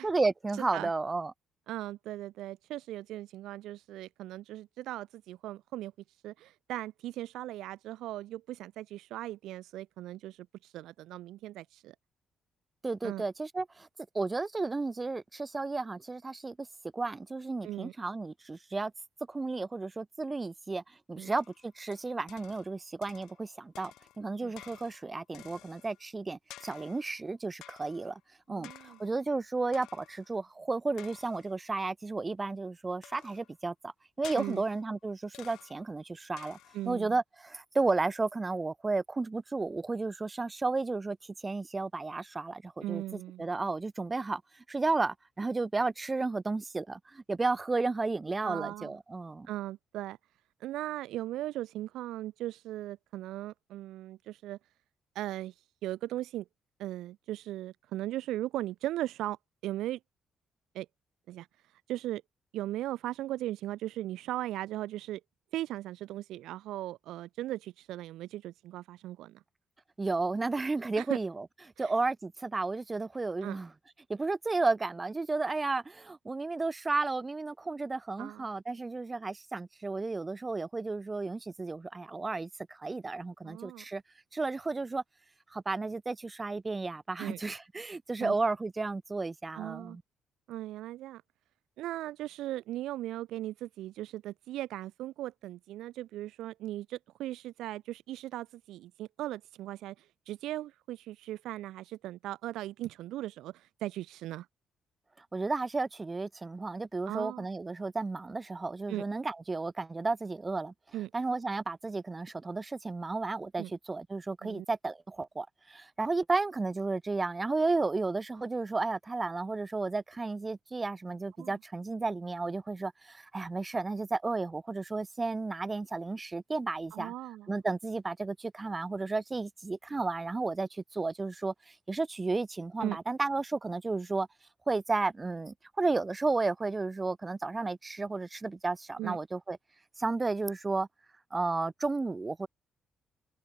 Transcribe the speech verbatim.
这个也挺好的，是的。哦。嗯，对对对，确实有这种情况，就是可能就是知道自己后后面会吃，但提前刷了牙之后又不想再去刷一遍，所以可能就是不吃了，等到明天再吃。嗯。对对对，其实自我觉得这个东西其实吃宵夜哈，其实它是一个习惯。就是你平嗯。常你只只要自自控力或者说自律一些，你只嗯。要不去吃，其实晚上你没有这个习惯，你也不会想到。你可能就嗯。是喝喝水啊，顶多可能再吃一点小零食就是可以了。嗯，我觉得就是说要保持住，或或者就像我这个刷牙，其实我一般就是说刷得还是比较早。因为有很嗯。多人他们就是说睡觉前可能去刷了，那我觉嗯。得对我来说可能我会控制不住，我会就是说稍稍微就是说提前一些我把牙刷了，然后就是自己觉嗯。得，哦，我就准备好睡觉了，然后就不要吃任何东西了，也不要喝任何饮料了就，哦，嗯。嗯，对。那有没有一种情况就是可能，嗯，就是，呃，有一个东西，呃，就是可能就是如果你真的刷有没有诶，等一下，就是有没有发生过这种情况，就是你刷完牙之后就是非常想吃东西，然后，呃，真的去吃了，有没有这种情况发生过呢？有，那当然肯定会有，就偶尔几次吧，我就觉得会有一种嗯。也不是说罪恶感吧，就觉得，哎呀，我明明都刷了，我明明都控制得很啊。好，但是就是还是想吃。我就有的时候也会就是说允许自己，我说：“哎呀，偶尔一次可以的。”然后可能就哦。吃，吃了之后就说：“好吧，那就再去刷一遍牙吧。”嗯。就是就是偶嗯。尔会这样做一下，哦，嗯。嗯，原来这样。那就是你有没有给你自己就是的饥饿感分过等级呢？就比如说你这会是在就是意识到自己已经饿了的情况下，直接会去吃饭呢？还是等到饿到一定程度的时候再去吃呢？我觉得还是要取决于情况，就比如说我可哦。能有的时候在忙的时候，就是嗯。说能感觉我感觉到自己饿了，嗯。但是我想要把自己可能手头的事情忙完我再嗯。去做，就是说可以嗯。再等一会儿会儿。然后一般可能就是这样，然后也有有的时候就是说，哎呀，太懒了，或者说我在看一些剧呀什么，就比较哦。沉浸在里面，我就会说：“哎呀，没事，那就再饿一会儿。”或者说先拿点小零食垫吧一下，可哦。能等自己把这个剧看完，或者说这一集看完，然后我再去做，就是说也是取决于情况嗯。吧。但大多数可能就是说会在嗯，或者有的时候我也会就是说可能早上没吃或者吃得比较少，那嗯。我就会相对就是说，呃，中午或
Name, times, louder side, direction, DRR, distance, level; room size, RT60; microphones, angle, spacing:
voice 1, 0.0-1.3 12.8-13.9 14.1-16.7 16.9-18.9 19.3-20.8 21.1-23.9 24.2-28.2 28.5-33.9 34.2-36.6 36.9-49.5 70.0-71.4 71.8-73.7 74.1-84.0 84.3-85.0 85.5-90.0 105.2-110.7 111.1-127.1 127.5-134.3 134.7-139.6 140.0-140.9 141.3-142.5, right 3 dB, 25° right, 1.1 m, -33 dB
voice 2, 1.7-5.9 6.2-11.9 13.0-13.2 17.6-17.9 21.2-21.3 24.4-24.5 28.5-29.1 34.4-34.6 36.7-37.2 42.8-43.5 48.4-49.0 49.5-50.2 50.6-54.6 55.1-55.5 55.8-56.5 56.8-60.0 60.7-60.9 61.3-61.5 61.9-62.2 62.5-65.2 65.5-69.4 71.0-71.2 71.8-71.9 73.4-73.6 78.2-78.5 83.4-83.8 87.2-87.4 88.2-88.3 89.5-90.0 90.5-91.2 91.8-104.5 107.1-107.5 108.9-109.0 110.9-111.1 113.6-113.7 114.4-114.7 121.4-121.6 126.9-127.6 132.8-133.0 139.0-139.2, right 14 dB, 85° right, 0.5 m, -38 dB
sound 1, 21.3-22.7 23.0-23.5 23.7-26.0 26.5-27.2 27.6-28.2 28.6-29.2 29.7-30.3 31.0-31.6 33.0-33.6 34.2-34.9 35.3-35.9 36.4-37.0, left 14 dB, 85° left, 1.1 m, -52 dB
open air
cardioid pair, 90°, 0 cm